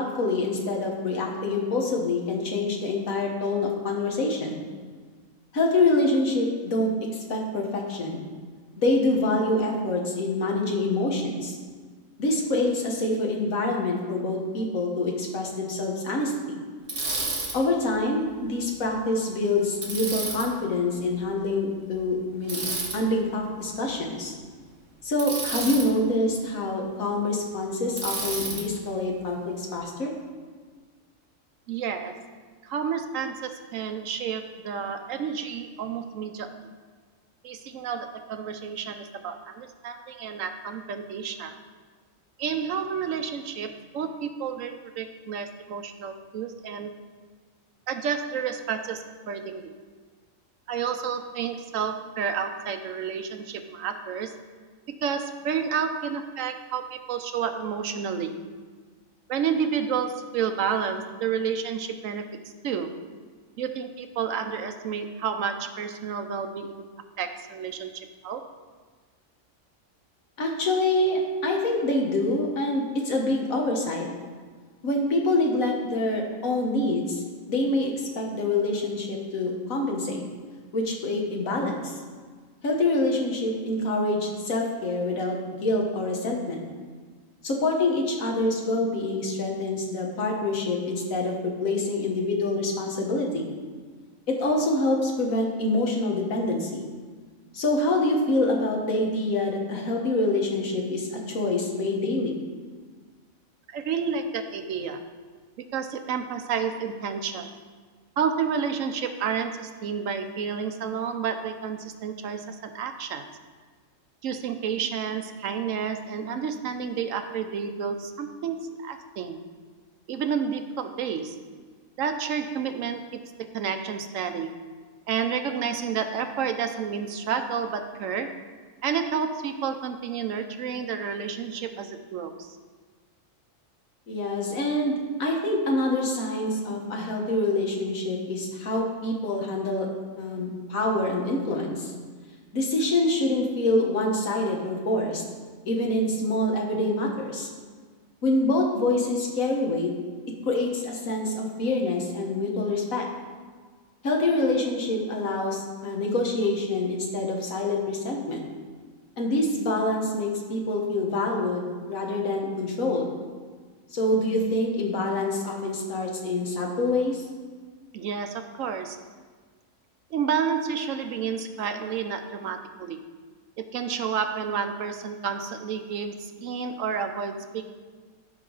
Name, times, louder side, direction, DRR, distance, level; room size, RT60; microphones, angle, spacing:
voice 1, 0.0-4.6 5.5-6.9 7.3-8.3 8.8-11.6 12.2-16.6 17.5-22.6 22.9-24.3 25.0-30.1 70.4-74.1 74.8-80.2 80.7-82.0 82.6-86.6 87.4-93.5 94.3-96.9 97.5-102.3 134.1-139.9 140.2-141.9 142.5-145.2 145.7-147.5 148.2-149.9 150.5-153.1 154.0-158.4 159.2-163.2 163.9-167.2, left 2 dB, 80° left, 1 dB, 1.7 m, -26 dB
Bicycle, 16.9-17.6 19.8-20.5 22.5-23.0 25.2-25.9 28.0-28.6, right 3 dB, 55° right, 1.6 m, -30 dB
voice 2, 31.7-32.4 32.6-36.7 37.4-41.6 42.4-46.9 47.9-49.7 50.7-54.4 55.0-58.4 59.3-62.4 62.6-63.0 63.6-66.9 67.2-68.4 103.7-105.1 105.7-107.6 108.2-113.3 114.2-119.4 120.1-121.4 122.0-123.2 123.5-124.6 125.1-128.5 128.8-132.6 167.9-169.1 170.1-173.0 173.6-177.7, right 7 dB, 75° right, 7 dB, 1.1 m, -30 dB
12.5 x 5.4 x 3.9 m, 1.5 s
omnidirectional pair, 1.4 m